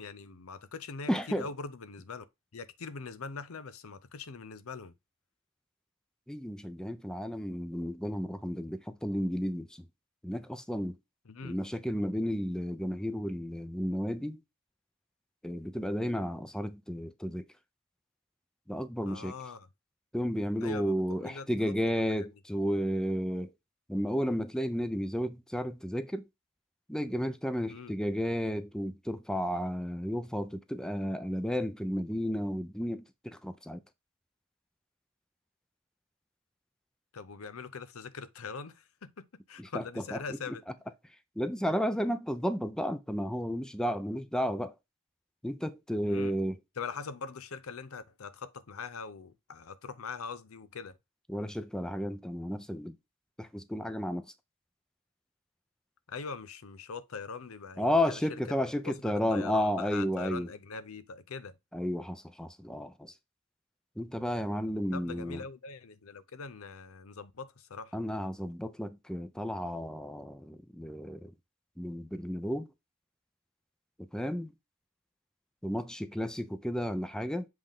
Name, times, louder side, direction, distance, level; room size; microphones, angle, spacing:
voice 1, 0.0-2.3 2.5-4.9 11.3-11.6 19.1-19.7 20.6-21.5 22.2-22.3 27.7-27.9 37.1-40.6 46.0-46.3 46.8-51.0 56.1-58.2 58.8-61.6 64.9-67.9, left 5 dB, 85° left, 0.7 m, -42 dB
voice 2, 1.1-1.5 6.3-9.7 10.2-11.0 11.4-14.4 15.4-17.5 18.7-19.3 20.1-23.5 23.9-26.2 26.9-33.8 39.6-40.6 41.4-44.7 45.4-46.6 51.3-52.9 53.4-54.3 57.8-60.5 61.7-63.1 64.0-65.4 67.9-71.3 71.8-72.7 74.0-74.5 75.6-77.5, equal, 5° left, 0.6 m, -32 dB
7.8 x 3.7 x 3.5 m
head